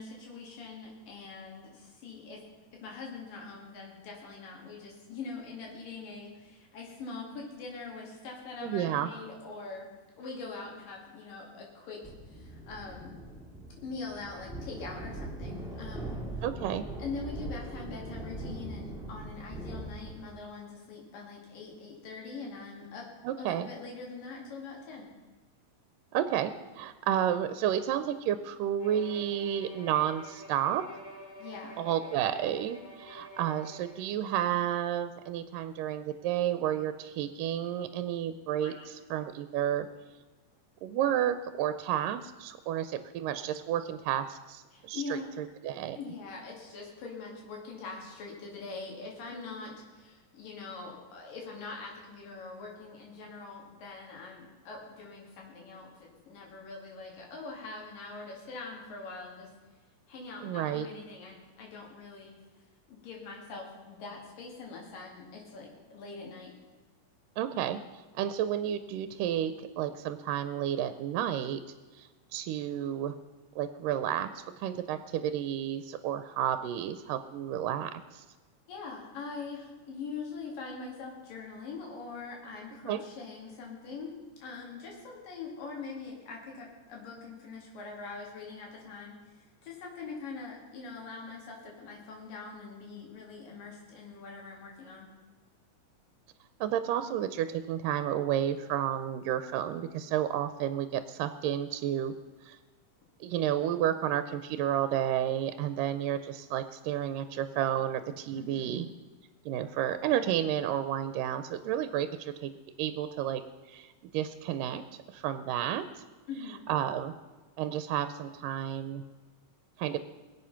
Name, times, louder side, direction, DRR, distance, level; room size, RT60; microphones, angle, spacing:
voice 1, 0.0-2.4 2.7-9.9 10.2-13.1 13.8-16.4 17.0-23.1 23.4-25.1 31.4-31.8 38.6-38.9 44.7-45.3 46.0-59.5 60.1-62.3 62.9-66.5 78.7-84.1 84.4-95.1 108.4-108.8 116.3-116.6, left 4 dB, 80° left, -1 dB, 4.5 m, -43 dB
voice 2, 8.6-9.1 16.4-16.8 23.2-23.7 26.1-30.8 31.8-38.7 39.1-39.9 40.8-46.0 60.4-60.9 67.4-67.8 68.2-71.6 72.0-73.2 73.6-78.3 82.8-83.0 96.6-102.1 102.4-102.6 103.2-108.9 109.5-112.5 112.8-113.4 113.7-113.9 114.1-114.8 115.1-116.0 116.7-117.1 117.6-119.0 119.8-120.0, right 10 dB, 80° right, 11 dB, 2.2 m, -31 dB
Wind with Pitch Change, 12.0-20.4, right 1 dB, ahead, 2.0 m, -41 dB
Bowed string instrument, 28.8-34.2, equal, 40° left, 2.8 m, -48 dB
22.0 x 8.1 x 5.8 m, 1.3 s
omnidirectional pair, 3.9 m